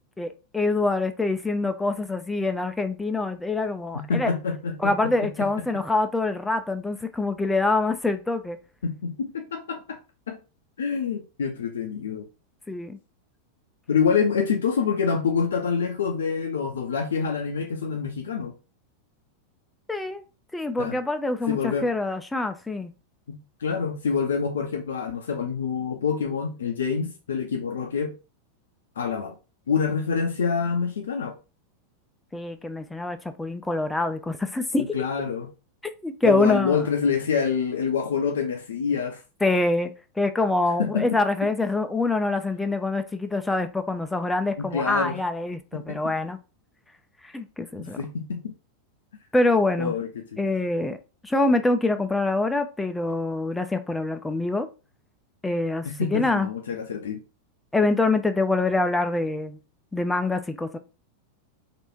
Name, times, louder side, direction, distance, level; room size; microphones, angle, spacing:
voice 1, 0.2-4.3 4.8-8.6 12.7-13.0 19.9-20.2 20.5-22.9 32.3-34.9 35.8-36.8 39.4-46.4 47.2-48.0 49.3-50.0 50.4-51.0 51.2-54.7 55.4-56.5 57.7-59.6 59.9-60.8, left 2 dB, 5° left, 0.4 m, -25 dB
voice 2, 3.9-5.5 5.7-5.8 8.8-10.0 10.3-10.4 10.8-12.3 13.9-18.5 20.8-21.0 21.5-21.9 23.3-28.1 29.0-29.3 29.7-31.3 34.8-35.5 36.2-39.2 40.8-41.2 44.6-45.2 45.7-46.0 47.8-48.5 49.8-50.4 55.9-57.2, left 6 dB, 65° left, 0.5 m, -27 dB
3.0 x 2.5 x 3.0 m
figure-of-eight pair, 90°, 0 cm